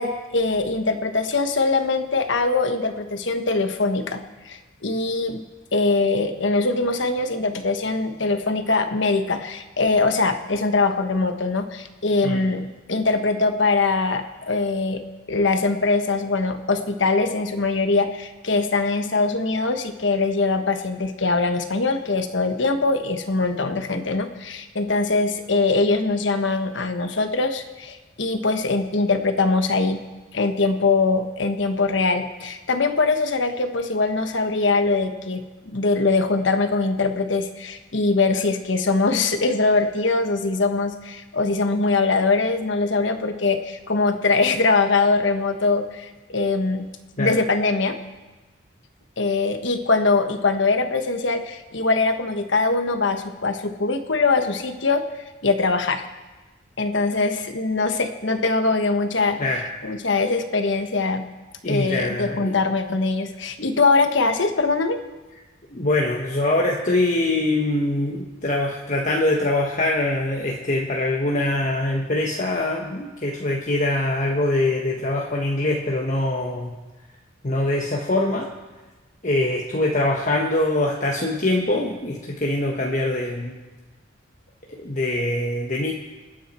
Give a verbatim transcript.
eh, interpretación solamente hago interpretación telefónica y eh, en los últimos años interpretación telefónica médica. Eh, o sea, es un trabajo remoto, ¿no? Mm. Eh, interpreto para eh, las empresas, bueno, hospitales en su mayoría que están en Estados Unidos y que les llegan pacientes que hablan español, que es todo el tiempo y es un montón de gente, ¿no? Entonces eh, ellos nos llaman a nosotros y pues en, interpretamos ahí en tiempo, en tiempo real. También por eso será que pues igual no sabría lo de que de lo de juntarme con intérpretes y ver si es que somos extrovertidos o si somos o si somos muy habladores, no lo sabría porque como tra he trabajado remoto eh, desde pandemia eh, y cuando y cuando era presencial igual era como que cada uno va a su, a su cubículo, a su sitio y a trabajar. Entonces, no sé, no tengo como que mucha, yeah. mucha esa experiencia eh, de juntarme con ellos. ¿Y tú ahora qué haces? Perdóname. Bueno, yo ahora estoy tratando de trabajar este, para alguna empresa que requiera algo de, de trabajo en inglés, pero no, no de esa forma. Eh, estuve trabajando hasta hace un tiempo y estoy queriendo cambiar de, de, de mí.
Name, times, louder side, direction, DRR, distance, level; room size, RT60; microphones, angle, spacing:
voice 1, 0.0-4.2 4.4-5.4 5.7-15.0 15.3-30.0 30.3-35.4 35.7-46.9 47.2-48.0 49.2-55.0 55.4-56.0 56.8-59.4 59.8-61.3 61.7-65.0, left 3 dB, 70° left, 7 dB, 1.2 m, -22 dB
voice 2, 61.6-62.5 63.6-63.7 65.7-76.7 77.4-78.5 79.2-83.6 84.8-85.9, left 2 dB, 40° left, -1 dB, 1.3 m, -23 dB
27.0 x 9.3 x 4.4 m, 1.2 s
head